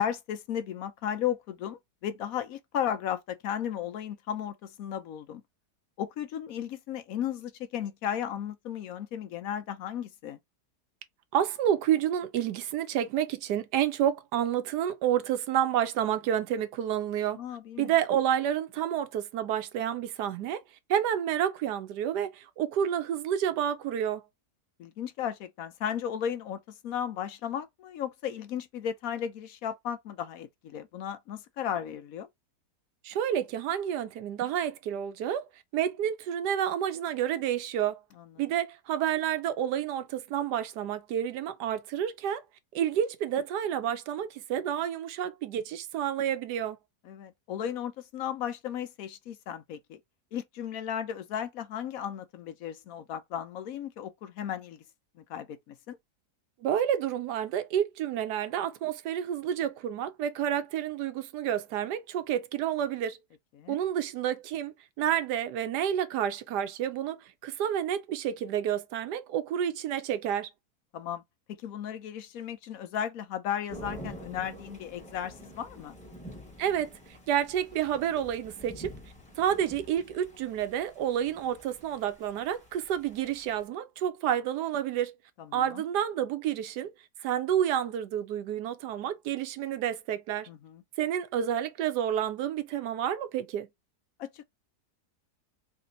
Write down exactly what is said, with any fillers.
sitesinde bir makale okudum ve daha ilk paragrafta kendimi olayın tam ortasında buldum. Okuyucunun ilgisini en hızlı çeken hikaye anlatımı yöntemi genelde hangisi? Aslında okuyucunun ilgisini çekmek için en çok anlatının ortasından başlamak yöntemi kullanılıyor. A, Bir de bilmiyordum. olayların tam ortasında başlayan bir sahne hemen merak uyandırıyor ve okurla hızlıca bağ kuruyor. İlginç gerçekten. Sence olayın ortasından başlamak mı yoksa ilginç bir detayla giriş yapmak mı daha etkili? Buna nasıl karar veriliyor? Şöyle ki hangi yöntemin daha etkili olacağı metnin türüne ve amacına göre değişiyor. Bir Anladım. de haberlerde olayın ortasından başlamak gerilimi artırırken ilginç bir detayla başlamak ise daha yumuşak bir geçiş sağlayabiliyor. Evet. Olayın ortasından başlamayı seçtiysen peki, ilk cümlelerde özellikle hangi anlatım becerisine odaklanmalıyım ki okur hemen ilgisini kaybetmesin? Böyle durumlarda ilk cümlelerde atmosferi hızlıca kurmak ve karakterin duygusunu göstermek çok etkili olabilir. Peki. Bunun dışında kim, nerede ve neyle karşı karşıya bunu kısa ve net bir şekilde göstermek okuru içine çeker. Tamam. Peki bunları geliştirmek için özellikle haber yazarken önerdiğin bir egzersiz var mı? Evet, gerçek bir haber olayını seçip sadece ilk üç cümlede olayın ortasına odaklanarak kısa bir giriş yazmak çok faydalı olabilir. Tamam. Ardından da bu girişin sende uyandırdığı duyguyu not almak gelişimini Hı destekler. hı. Senin özellikle zorlandığın bir tema var mı peki? Açık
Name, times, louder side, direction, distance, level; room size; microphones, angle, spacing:
voice 1, 0.0-5.4 6.0-10.4 17.3-17.9 24.8-32.3 38.2-38.3 47.0-50.0 50.3-54.8 55.3-56.0 63.5-63.8 70.9-71.2 71.5-76.0 85.4-85.8 90.5-90.8 94.2-94.4, left 9 dB, 70° left, 1.0 m, -35 dB
voice 2, 11.3-17.4 17.8-20.6 20.9-24.2 33.0-35.5 35.7-38.0 38.4-42.4 42.7-46.8 56.6-63.2 63.7-70.5 76.6-76.9 77.3-78.9 79.4-85.1 85.5-86.9 87.2-90.5 91.0-93.7, right 10 dB, 90° right, 1.3 m, -29 dB
Thunder / Rain, 73.7-83.6, equal, 5° left, 1.6 m, -48 dB
3.3 x 2.9 x 3.8 m
omnidirectional pair, 1.7 m